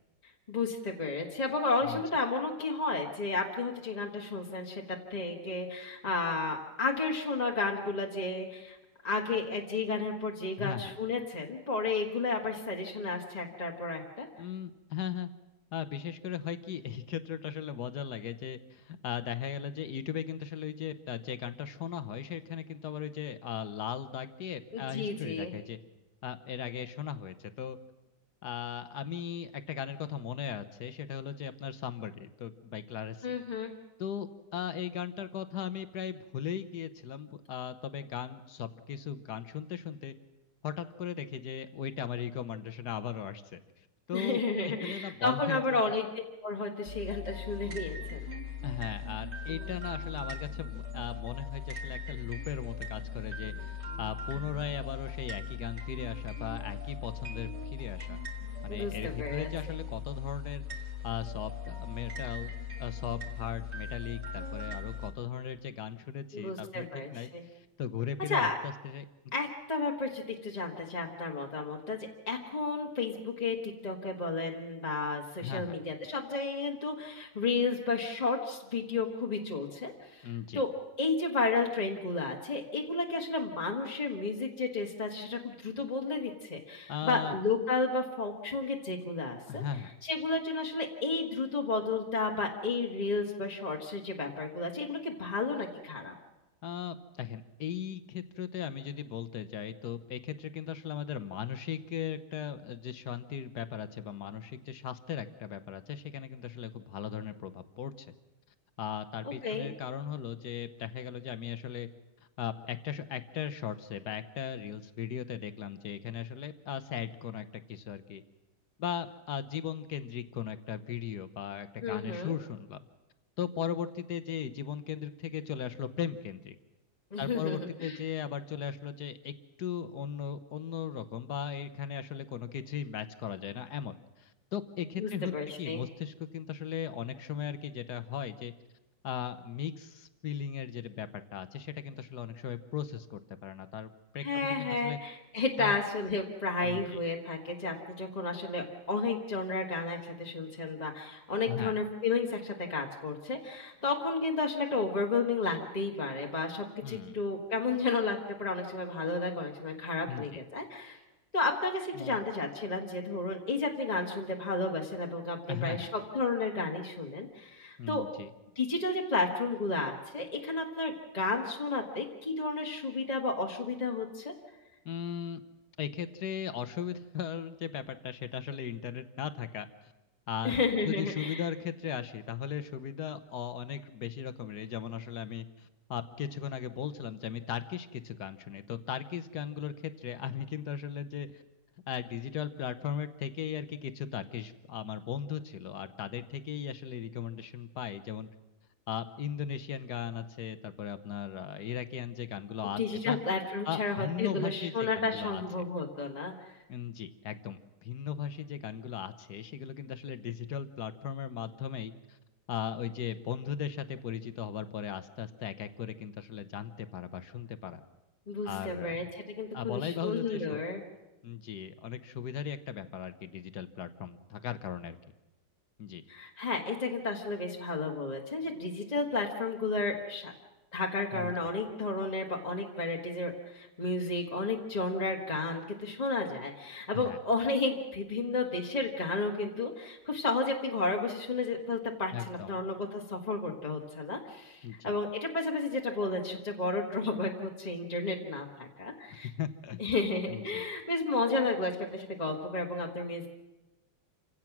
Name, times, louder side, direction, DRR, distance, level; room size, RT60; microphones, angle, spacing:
voice 1, 0.5-4.8 5.1-8.8 9.0-14.3 24.7-25.6 33.2-33.7 44.1-46.1 46.4-48.3 58.7-59.8 66.3-67.4 68.3-68.6 69.3-72.0 72.3-80.7 81.0-89.6 90.0-96.1 109.2-109.7 121.8-122.3 127.1-128.0 135.0-135.8 144.2-161.0 161.3-168.0 168.5-174.3 180.4-181.4 202.8-206.6 218.3-219.0 219.4-220.8 226.1-230.3 230.7-249.3 249.8-253.3, left 3 dB, 25° left, 0 dB, 1.5 m, -32 dB
voice 2, 10.6-10.9 14.4-15.3 15.7-25.8 26.2-27.8 28.4-33.4 34.0-40.1 40.6-43.6 44.1-45.8 48.6-58.2 58.6-62.5 62.8-69.0 75.4-75.7 80.2-80.6 86.9-87.3 89.5-89.9 96.6-108.1 108.8-111.9 112.4-118.2 118.8-122.9 123.4-126.5 127.2-135.3 135.6-138.5 139.0-145.0 145.6-145.8 146.6-147.0 151.5-151.7 156.8-157.2 160.1-160.4 161.9-162.2 165.5-165.9 167.8-168.3 174.8-175.4 175.8-179.9 180.3-180.6 180.8-191.4 191.9-198.3 198.9-203.2 203.7-205.4 206.7-212.2 212.5-217.8 218.4-218.9 219.5-220.6 221.2-225.0 225.8-226.0 231.1-231.3 236.9-237.2 242.1-242.6 244.6-244.9 249.1-249.8 250.3-250.7, left 9 dB, 65° left, 12 dB, 1.5 m, -38 dB
sound 1, 46.9-65.1, left 6 dB, 35° right, 2.0 m, -39 dB
28.0 x 16.5 x 6.0 m, 1.0 s
omnidirectional pair, 2.0 m